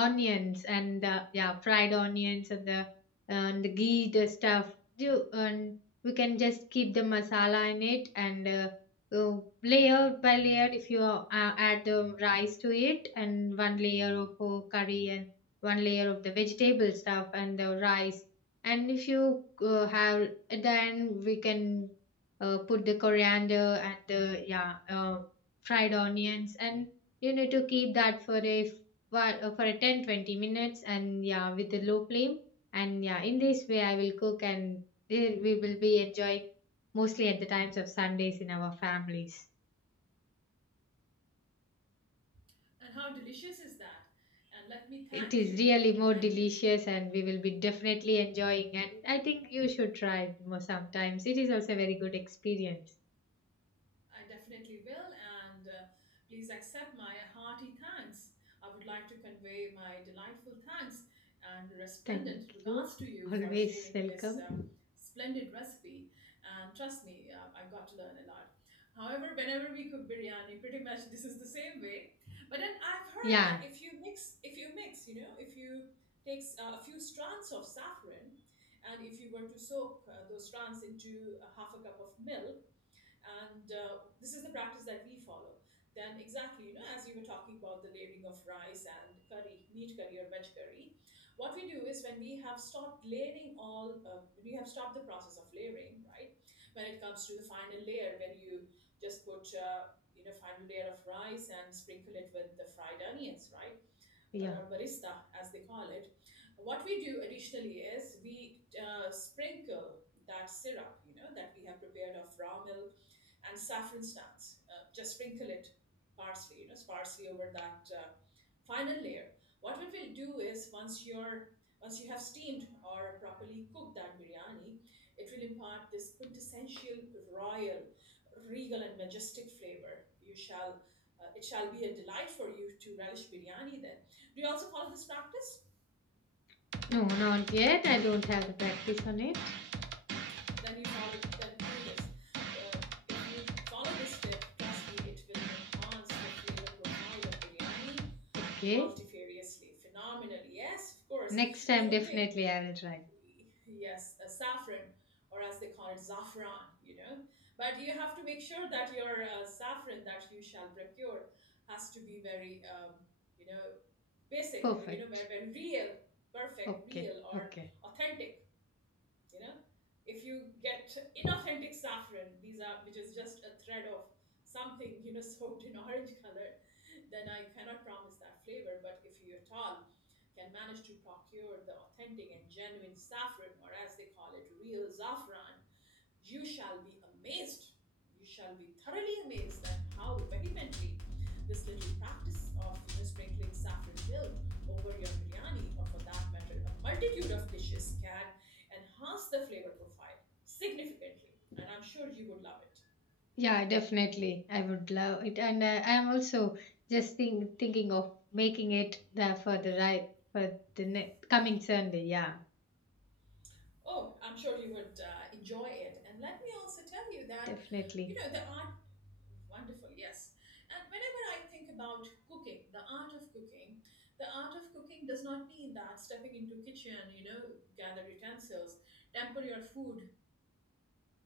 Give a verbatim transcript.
onions and uh, yeah, fried onions and the and the ghee the stuff do, and we can just keep the masala in it and uh, uh, layer by layer if you uh, add the rice to it, and one layer of uh, curry and one layer of the vegetable stuff and the rice. And if you uh, have, then we can uh, put the coriander and the yeah uh, fried onions, and you need to keep that for a f- what uh, for a ten twenty minutes, and yeah, with the low flame. And yeah, in this way I will cook, and there we will be enjoying mostly at the times of Sundays in our families. And how delicious is that? And let me It thank is you. really more Thank you. delicious, and we will be definitely enjoying, and I think you should try it more sometimes. It is also a very good experience. I definitely will, and uh, please accept my hearty thanks. I would like to convey my delightful thanks and Thank resplendent you. regards to you for Always sharing this welcome. uh, splendid recipe. And trust me, uh, I got to learn a lot. However, whenever we cook biryani, pretty much this is the same way. But then I've heard that Yeah. if you mix, if you mix, you know, if you take uh, a few strands of saffron, and if you were to soak uh, those strands into a half a cup of milk, and uh, this is the practice that we follow, then exactly, you know, as you were talking about the layering of rice and curry, meat curry or veg curry, what we do is when we have stopped layering all uh, we have stopped the process of layering, right? When it comes to the final layer, when you just put uh, you know, final layer of rice and sprinkle it with the fried onions, right? Or, Yeah. or barista as they call it, what we do additionally is we uh, sprinkle that syrup, you know, that we have prepared of raw milk and saffron starch. Uh, just sprinkle it sparsely, you know, sparsely over that uh, final layer. What we will do is once you're once you have steamed or properly cooked that biryani, it will impart this quintessential royal, regal, and majestic flavor. You shall uh, it shall be a delight for you to relish biryani. Then, do you also follow this practice? No, not yet. I don't have the practice on it. Then you follow, then do this. Uh, if you follow this step, trust me, it will enhance the flavor profile of biryani Okay. multifariously, phenomenally. Yes, of course. Next time, You okay? definitely I will try. Yes, uh, saffron, or as they call it, zafran, you know. But you have to make sure that your uh, saffron that you shall procure has to be very, um, you know, basic, you know, very, Perfect. very real, perfect, Okay. real, or Okay. authentic, you know. If you get inauthentic saffron, these are which is just a thread of something, you know, soaked in orange color, then I cannot promise that flavor. But if you at all can manage to procure the authentic and genuine saffron, or as they call it, real zafran, you shall be amazed. You shall be thoroughly amazed at how vehemently this little practice of, you know, sprinkling saffron milk over your biryani, or for that matter, a multitude of dishes, can enhance the flavor profile significantly. And I'm sure you would love it. Yeah, definitely. I would love it, and uh, I am also just think, thinking of making it there for the right for the ne- coming Sunday. Yeah. Oh, I'm sure you would uh, enjoy it. And let me also tell you that, you Definitely. know, the art, wonderful, yes. And whenever I think about cooking, the art of cooking, the art of cooking does not mean that stepping into kitchen, you know, gather utensils, temper your food,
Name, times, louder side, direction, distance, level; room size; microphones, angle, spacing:
voice 1, 0.0-2.9 3.3-4.7 5.0-5.7 6.0-8.7 9.1-15.3 15.6-18.1 18.6-21.9 22.4-25.2 25.6-26.9 27.2-28.7 29.1-32.4 32.7-34.8 35.1-36.4 36.9-39.4 45.1-52.8 62.1-62.2 62.7-62.9 63.3-63.7 63.9-64.6 73.2-73.6 104.3-104.6 136.9-139.5 148.6-148.9 151.3-153.0 164.6-164.7 203.4-208.1 208.3-208.9 209.1-210.0 210.3-212.4 217.5-218.1, left 4 dB, 50° left, 0.3 m, -31 dB
voice 2, 42.8-45.6 46.1-46.5 54.1-64.6 65.1-75.9 76.3-82.6 82.9-115.7 116.2-121.5 121.8-135.6 140.6-148.1 148.6-152.2 153.1-154.9 155.3-163.0 163.4-163.8 164.3-166.0 166.3-167.6 167.8-168.4 169.3-169.6 170.1-174.1 174.5-179.9 180.4-187.7 188.1-194.4 194.7-200.2 200.5-202.9 213.4-218.8 219.3-230.1, right 1 dB, 25° right, 0.7 m, -46 dB
sound 1, 136.7-148.7, right 6 dB, 55° right, 0.3 m, -41 dB
sound 2, 189.3-198.0, right 1 dB, 65° left, 0.9 m, -40 dB
2.3 x 2.1 x 3.3 m
head